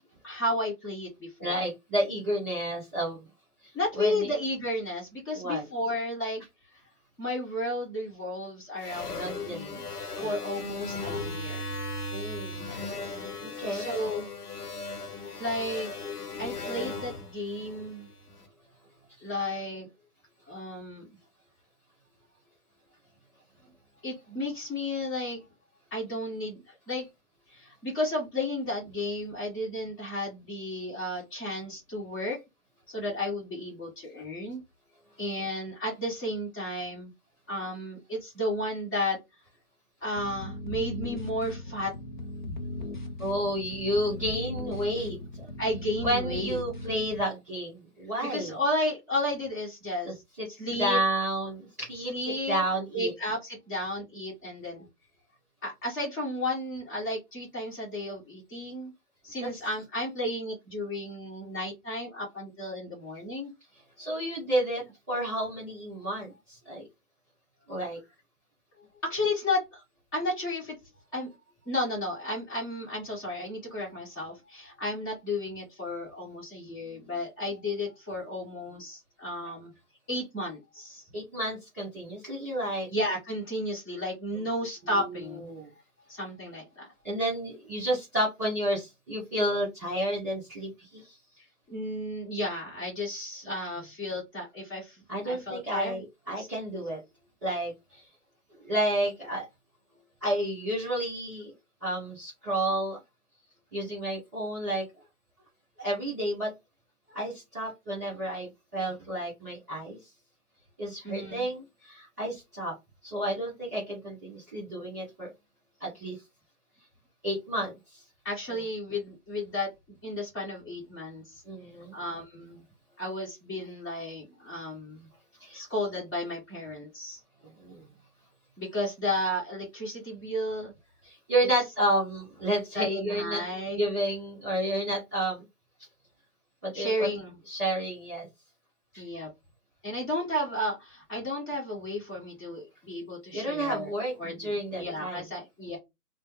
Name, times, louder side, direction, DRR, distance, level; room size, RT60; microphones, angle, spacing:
voice 1, 0.2-1.7 3.7-6.4 7.2-9.9 10.2-11.7 12.7-13.0 13.7-14.3 15.4-16.0 16.4-18.1 19.2-19.9 20.5-21.1 24.0-25.4 25.9-26.6 26.9-27.1 27.5-32.4 32.9-34.6 35.2-37.1 37.5-39.2 40.0-41.9 45.6-46.6 48.3-50.2 50.6-51.0 52.1-52.6 52.9-54.9 55.6-58.9 59.2-63.5 69.0-69.8 70.1-70.7 71.1-71.3 71.6-79.7 80.1-81.1 82.9-85.5 86.1-86.9 91.4-96.0 96.4-96.5 111.0-111.5 118.2-119.7 120.0-121.4 121.9-122.6 123.0-125.1 125.5-127.2 128.6-130.7 132.7-133.8 136.7-137.3 139.0-139.3 139.8-143.9 144.2-145.8, left 1 dB, 15° left, -4 dB, 1.2 m, -33 dB
voice 2, 1.4-3.2 3.6-4.3 5.3-5.6 9.1-9.6 10.2-10.3 12.1-12.7 13.4-13.9 43.2-45.5 46.0-48.6 50.0-50.5 50.8-53.1 59.4-59.5 64.0-66.9 67.7-68.0 81.1-82.9 84.3-84.4 84.9-85.7 87.0-91.2 95.1-97.0 97.4-98.1 98.6-99.5 100.2-101.5 101.8-103.0 103.7-104.9 105.8-106.5 107.1-110.0 110.8-112.7 113.0-115.3 115.8-116.2 117.2-118.0 121.4-121.9 125.4-125.6 127.4-127.9 131.0-133.4 133.7-135.4 136.6-137.1 137.5-138.3 138.9-139.0 143.3-145.2, right 1 dB, 10° right, -11 dB, 0.8 m, -31 dB
sound 1, 8.8-18.3, left 3 dB, 75° left, 0.9 m, -37 dB
sound 2, 40.2-47.2, left 2 dB, 35° left, 0.5 m, -38 dB
3.3 x 2.1 x 3.1 m, 0.21 s
figure-of-eight pair, 145°, 46 cm